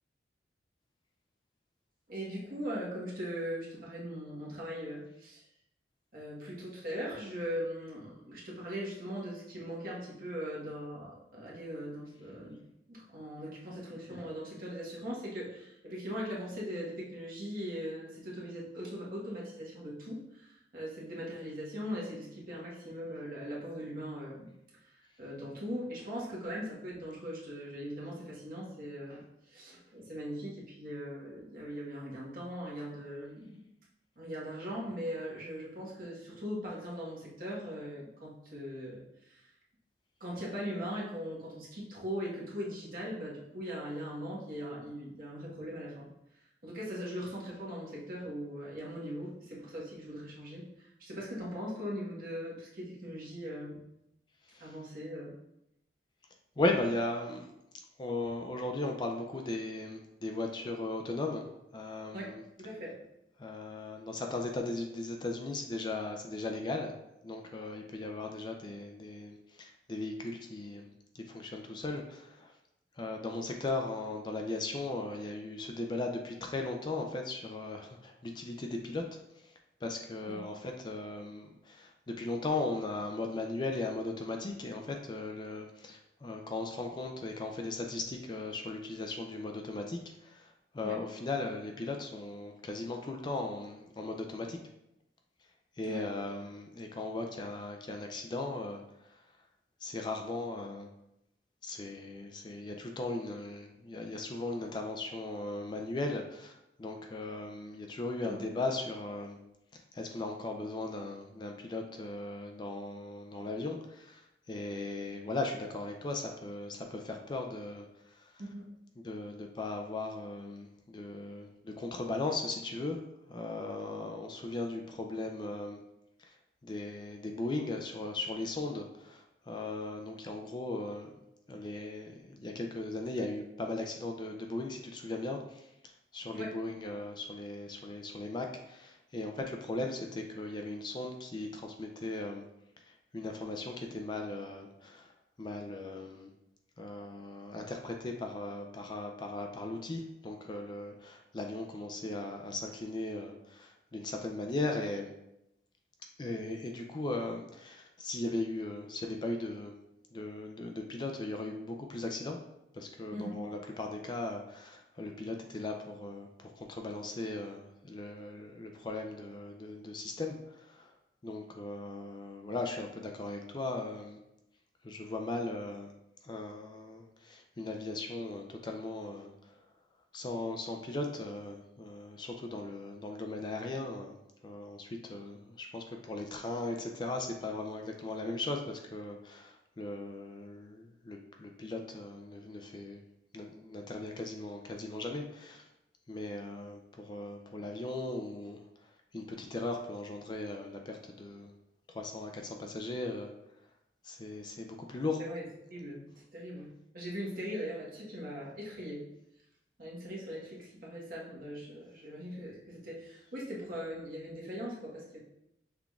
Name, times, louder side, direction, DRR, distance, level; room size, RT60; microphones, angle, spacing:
voice 1, 2.1-5.5 6.1-12.6 12.9-24.5 24.8-24.9 25.2-33.6 34.2-39.5 40.2-46.1 46.6-53.8 54.6-55.4 62.1-63.0 80.3-80.4 90.8-91.0 95.9-96.1 108.2-108.5 118.4-118.7 136.3-136.6 163.1-163.4 205.2-206.0 206.3-209.1 209.8-215.2, equal, 50° right, -5 dB, 1.2 m, -40 dB
voice 2, 56.6-57.5 58.0-61.5 61.7-62.4 63.4-66.9 67.2-70.8 71.1-72.5 73.0-79.5 79.8-94.6 95.8-99.1 99.8-100.9 101.6-109.4 109.9-114.2 114.5-117.9 118.2-118.3 119.0-123.0 123.3-125.8 126.2-126.3 126.6-131.1 131.5-135.7 136.1-142.4 142.9-145.1 145.4-146.3 146.8-155.1 156.2-159.7 160.1-162.4 162.7-170.9 171.2-174.2 174.8-175.9 176.2-179.3 180.1-184.1 184.4-193.0 193.3-195.6 196.1-198.6 199.1-201.5 201.9-203.3 204.0-205.2, left 2 dB, 25° left, 3 dB, 0.3 m, -38 dB
5.7 x 3.5 x 2.4 m, 0.85 s
head